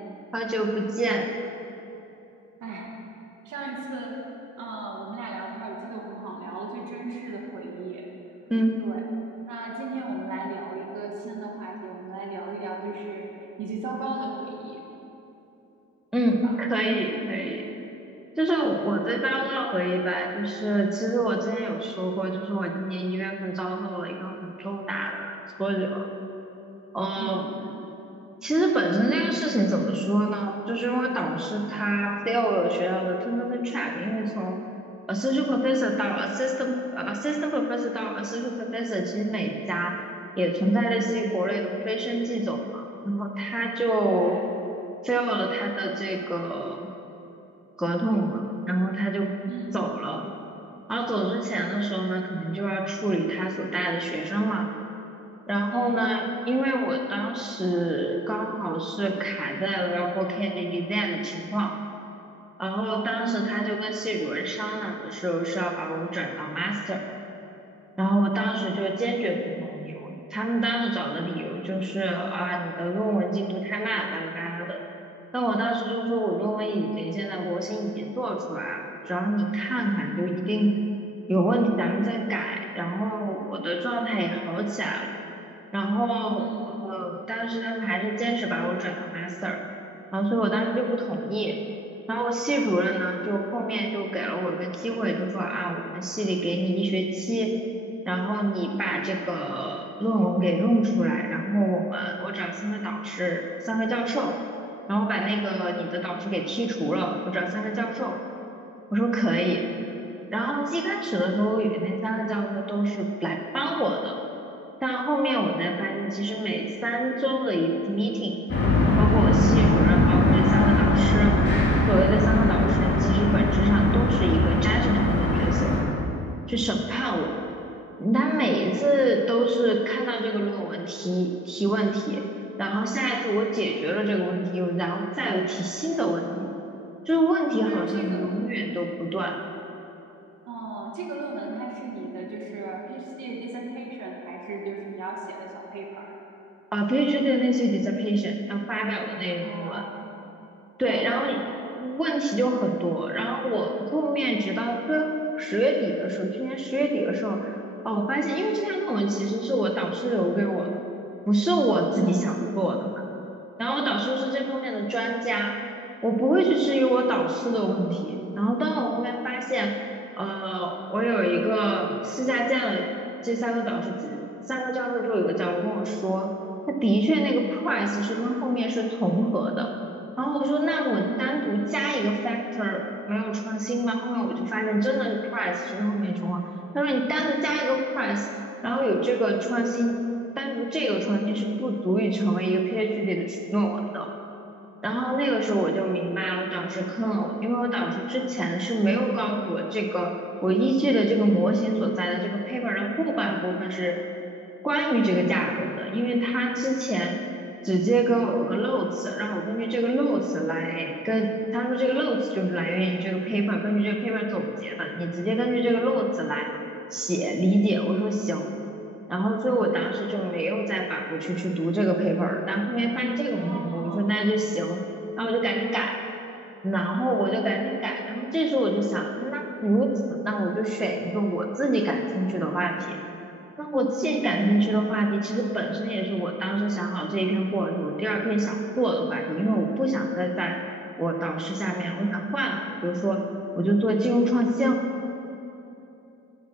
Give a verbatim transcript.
好久不见。哎，上一次，呃，我们俩聊天儿，我记得我们好像聊了最真实的回忆。对，嗯，那今天我们来聊一个新的话题，我们来聊一聊就是你最糟糕的回忆，可以嗯，吧？可以可以。就是我最糟糕的回忆吧，就是其实我之前有说过，就是我今年一月份遭受了一个很重大的挫折。嗯，嗯其实本身这个事情怎么说呢？就是因为导师他 fail 了学校的 tenure track，因为从 associate professor 到 assistant 呃 assistant professor 到 associate professor，其实每家也存在着一些国内的飞升绩走嘛，然后他就 fail 了他的这个合同嘛，然后他就走嗯了。然后走之前的时候呢，可能就要处理他所带的学生了。然后呢，因为我当时刚好是卡在了要 booking exam 的情况，然后当时他就跟系主任商量的时候是要把我转到 master，然后我当时就坚决不同意。我他们当时找的理由就是啊，你的论文进度太慢，巴拉巴拉的。但我当时就说我论文已经现在模型已经做出来了，只要你看看就一定有问题，咱们再改。然后我的状态也好起来了。然后嗯呃，但是他们还是坚持把我转到 master，然后所以我当时就不同意。然后系主任呢，就后面就给了我一个机会，就说啊，我们系里给你一学期，然后你把这个论文给弄出来，然后我们我找三个导师，三个教授，然后把那个你的导师给剔除了，我找三个教授，我说可以。然后最开始的时候，我以为那三个教授都是来帮我的，但后面我才发现，其实每三周的一次 meeting，包括我系主任，包括这三个导师，所谓的三个导师，其实本质上都是一个 judgment 的角色，去审判我。他每一次都是看到这个论文提提问题，然后下一次我解决了这个问题，然后再有提新的问题，就是问题好像就是这个，永远都不断。哦，这个论文它是你的就是 PhD dissertation 还是就是你要写的小 paper？啊，PhD 的那些 dissertation 要发表的那个论文。哦对，然后哦问题就很多，然后我后面直到最后十月底的时候，去年十月底的时候，哦，我发现因为这篇论文其实是我导师留给我的，不是我自己想做的嘛。然后我导师是这方面的专家，我不会去质疑我导师的问题。然后当我后面发现，呃，我有一个私下见了这三个导师，三个教授就有一个教授跟我说，他的确那个 price 是跟后面是重合的。然后我说那我单独加一个 factor 没有创新吗？后面我就发现真的是 price 是跟后面重合。他说你单独加一个 price，然后有这个创新，单独这个创新是不足以成为一个 PhD 的论文的。然后那个时候我就明白我导师坑了我，因为我导师之前是没有告诉我这个我依据的这个模型所在的这个 paper 的后半部分是关于这个价格的，因为他之前直接给我有个 notes，让我根据这个 notes 来跟他说这个 notes 就是来源于这个 paper，根据这个 paper 总结的，你直接根据这个 notes 来写理解。我说行，然后所以我当时就没有再返回去去读这个 paper，但后面发现这个问题，我就说那就行，然后我就赶紧改，然后我就赶紧改，然后这时候我就想，那如此，那我就选一个我自己感兴趣的话题。那我自己感兴趣的话题，其实本身也是我当时想好这一篇或者是我第二篇想做的话题，因为我不想再在我导师下面，我想换了，比如说我就做金融创新，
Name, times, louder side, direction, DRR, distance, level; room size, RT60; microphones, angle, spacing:
voice 1, 0.3-1.3 8.5-8.8 16.1-17.6 18.4-26.0 26.9-27.5 28.4-34.6 35.1-40.1 40.4-44.4 45.0-46.9 47.8-49.3 49.7-50.2 50.9-54.7 55.5-61.8 62.6-67.1 68.0-74.8 75.3-80.8 81.3-85.1 85.7-89.6 90.1-91.6 92.1-97.6 98.1-104.4 104.9-108.2 108.9-109.7 110.3-114.2 114.8-118.4 119.0-121.4 121.9-125.8 126.5-127.3 128.0-132.3 132.6-136.6 137.1-139.4 146.7-149.8 150.8-151.4 151.8-160.8 161.3-163.0 163.6-165.6 166.0-169.8 170.2-176.4 176.7-179.7 180.2-186.4 186.7-188.3 188.6-190.1 190.4-194.1 194.8-204.0 204.6-207.2 207.6-216.5 216.9-218.5 219.1-224.8 225.2-226.0 226.6-233.0 233.6-240.6 241.0-243.3 243.6-244.9, right 1 dB, ahead, 1 dB, 0.7 m, -26 dB
voice 2, 2.6-2.9 3.4-4.2 4.6-8.1 8.8-9.0 9.5-14.8 16.3-16.5 17.3-17.4 27.1-27.8 44.1-44.5 49.5-50.1 55.7-56.1 63.2-63.6 86.4-86.7 105.7-105.9 109.5-109.9 122.2-122.6 137.7-138.3 140.4-146.1 149.4-150.1 150.8-151.5 161.9-162.3 180.9-181.4 195.2-195.7 219.5-219.9 223.3-224.2 234.0-234.3, right 3 dB, 75° right, -1 dB, 1.4 m, -35 dB
sound 1, 118.5-125.8, left 1 dB, 35° left, 1.8 m, -20 dB
9.2 x 4.1 x 7.3 m, 2.9 s
cardioid pair, 90°, 30 cm